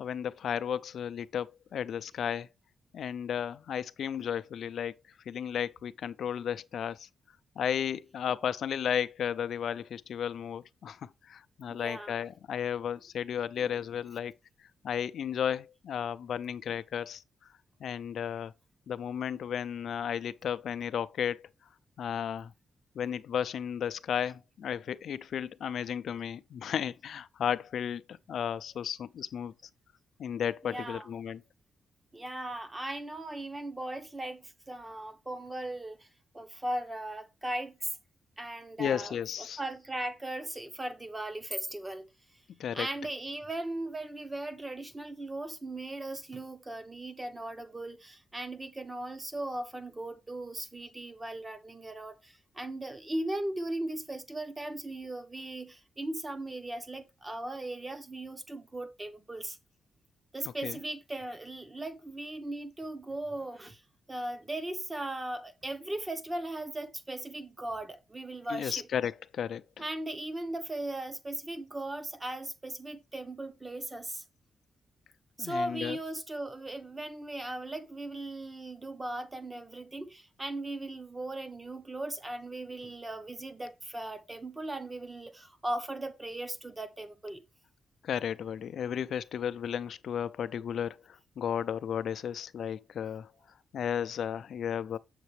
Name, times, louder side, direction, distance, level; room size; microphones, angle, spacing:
voice 1, 0.0-2.5 2.9-5.0 5.3-7.1 7.6-14.3 14.8-17.2 17.8-18.5 18.9-21.5 22.0-22.5 23.0-29.5 30.2-31.4 38.8-39.6 42.6-43.0 60.4-60.8 68.5-69.8 75.4-76.0 88.0-93.3 93.7-95.0, left 8 dB, 65° left, 0.4 m, -34 dB
voice 2, 11.7-12.1 13.5-13.8 30.6-31.1 32.1-36.1 36.3-38.0 38.4-42.1 42.7-59.6 60.3-63.8 64.1-68.9 69.8-74.2 75.4-87.4, right 1 dB, 15° right, 0.9 m, -38 dB
8.0 x 6.6 x 3.2 m
wide cardioid pair, 150°, 0 cm